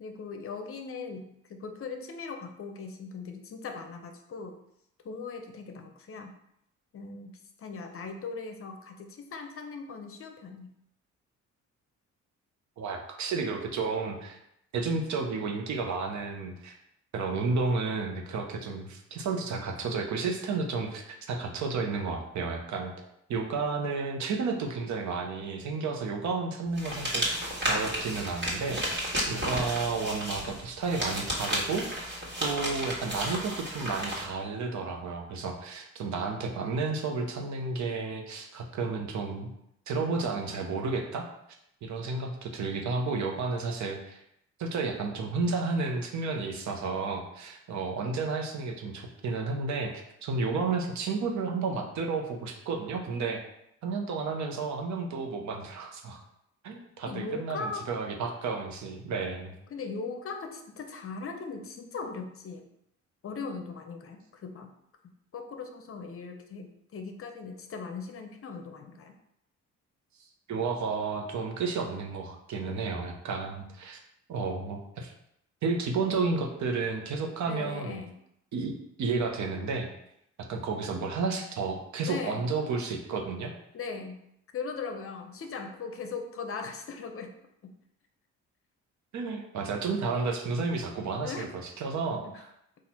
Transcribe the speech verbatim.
그리고 여기는 그 골프를 취미로 갖고 계신 분들이 진짜 많아가지고 동호회도 되게 많고요. 음, 비슷한 나이 또래에서 같이 칠 사람 찾는 거는 쉬운 편이에요. 와, 확실히 그렇게 좀 대중적이고 인기가 많은 그런 운동은 그렇게 좀 시설도 잘 갖춰져 있고 시스템도 좀 잘 갖춰져 있는 것 같아요. 약간 요가는 최근에 또 굉장히 많이 생겨서 요가원 찾는 건 사실 어렵지는 않은데 요가원마다 또 스타일이 많이 다르고 또 약간 난이도도 좀 많이 다르더라고요. 그래서 좀 나한테 맞는 수업을 찾는 게 가끔은 좀 들어보지 않으면 잘 모르겠다? 이런 생각도 들기도 하고 요가는 사실 솔직히 약간 좀 혼자 하는 측면이 있어서 어, 언제나 할 수 있는 게 좀 좋기는 한데 전 요가하면서 친구를 한번 만들어 보고 싶거든요. 근데 삼 년 동안 하면서 한 명도 못 만들어서 다들 끝나면 요가? 집에 가기 바까운지. 네. 근데 요가가 진짜 잘하기는 진짜 어렵지. 어려운 운동 아닌가요? 그 막, 그 거꾸로 서서 이렇게 되, 되기까지는 진짜 많은 시간이 필요한 운동 아닌가요? 요가가 좀 끝이 없는 것 같기는 해요. 약간 어 제일 기본적인 것들은 계속 하면 네. 이, 이해가 되는데 약간 거기서 뭘 하나씩 더 계속 네. 얹어 볼 수 있거든요. 네. 그러더라고요. 쉬지 않고 계속 더 나아가시더라고요. 맞아, 좀 잘한다 싶은 선생님이 자꾸 뭐 하나씩을 더 시켜서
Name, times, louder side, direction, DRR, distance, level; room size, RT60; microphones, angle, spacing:
voice 1, 0.0-4.6 5.0-6.3 6.9-7.3 7.6-10.7 57.0-57.9 59.7-62.7 63.2-64.7 65.3-69.1 77.4-78.1 82.0-82.4 83.7-84.3 84.5-87.7 91.2-91.5 92.2-92.3, left 4 dB, 45° left, 5 dB, 0.7 m, -39 dB
voice 2, 12.8-14.4 14.7-16.8 17.1-22.9 23.3-39.5 39.9-41.3 41.8-44.2 44.6-49.9 50.2-53.4 53.8-56.2 56.6-59.5 70.5-74.0 74.3-75.1 75.6-78.0 78.5-79.9 80.4-83.5 89.1-91.5 91.8-92.5, right 4 dB, 70° right, 3 dB, 0.9 m, -32 dB
sound 1, 26.8-34.3, equal, 35° right, 1.6 m, -32 dB
4.2 x 2.5 x 4.3 m, 0.77 s
cardioid pair, 90°, 30 cm